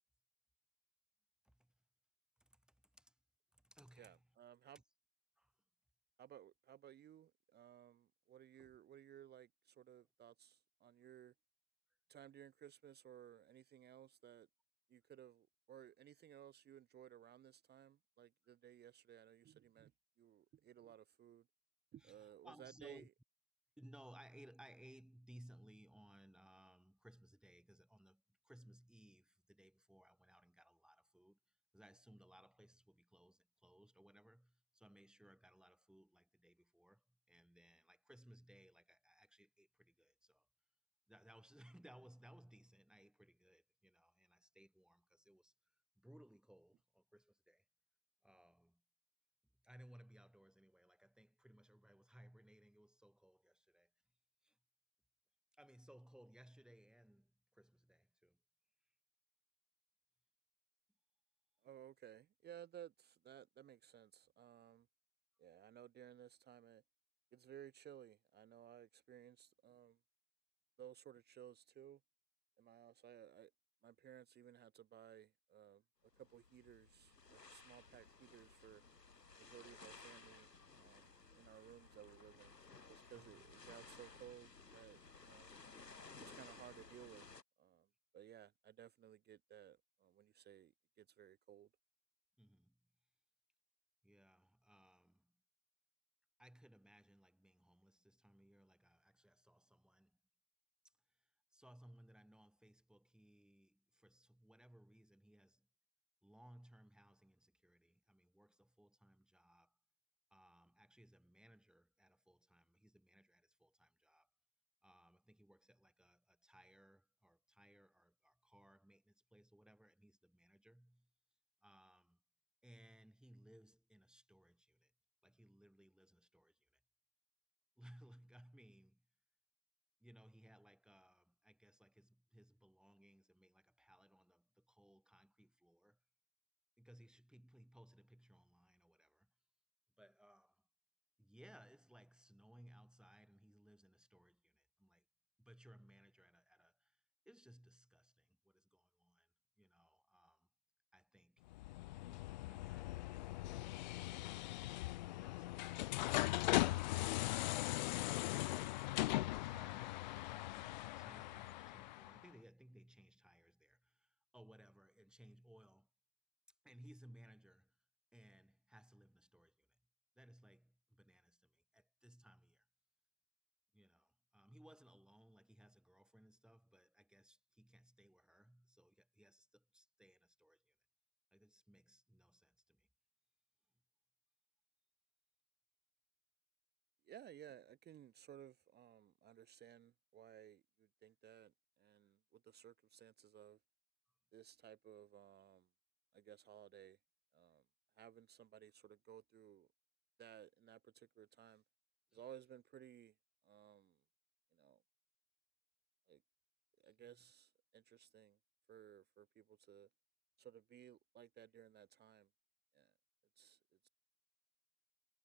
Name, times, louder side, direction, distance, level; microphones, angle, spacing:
voice 1, 1.4-1.8 2.4-3.2 3.5-4.3 5.4-5.6 8.6-8.8 10.0-10.1 22.0-23.1 23.8-40.5 41.1-47.6 48.2-48.8 49.5-53.9 54.4-54.6 55.6-58.4 83.1-83.5 92.4-92.8 94.0-95.4 96.4-100.2 100.8-105.7 106.2-109.8 110.3-114.3 114.8-121.1 121.6-122.2 122.6-124.9 125.2-126.8 127.8-129.1 130.0-136.0 136.8-139.3 140.0-140.7 141.2-145.0 145.4-150.5 150.9-151.5 152.1-158.8 159.4-165.9 166.6-167.8 168.1-169.8 170.1-172.7 173.7-180.8 181.3-182.9 192.0-192.1 202.1-202.2 206.8-207.2, right 1 dB, ahead, 5.2 m, -65 dB
voice 2, 4.0-4.8 6.2-11.3 12.1-14.5 14.9-19.9 20.2-21.5 21.9-23.1 61.6-64.9 65.4-66.8 67.3-70.0 70.8-72.0 72.6-73.5 73.8-78.8 79.4-80.5 80.8-82.6 82.9-85.5 86.2-87.3 87.6-87.9 88.1-90.7 91.0-91.7 187.0-193.6 194.3-195.7 196.1-197.0 197.3-197.6 198.0-199.7 200.2-201.6 202.1-203.1 203.4-204.0 204.5-204.8 206.1-206.2 206.8-208.4 208.7-209.9 210.4-212.3 212.7-212.9 213.4-213.9, right 11 dB, 20° right, 2.0 m, -59 dB
sound 1, 76.0-87.4, left 4 dB, 80° left, 4.9 m, -59 dB
sound 2, 151.5-162.2, left 17 dB, 30° left, 0.5 m, -40 dB
figure-of-eight pair, 100°, 48 cm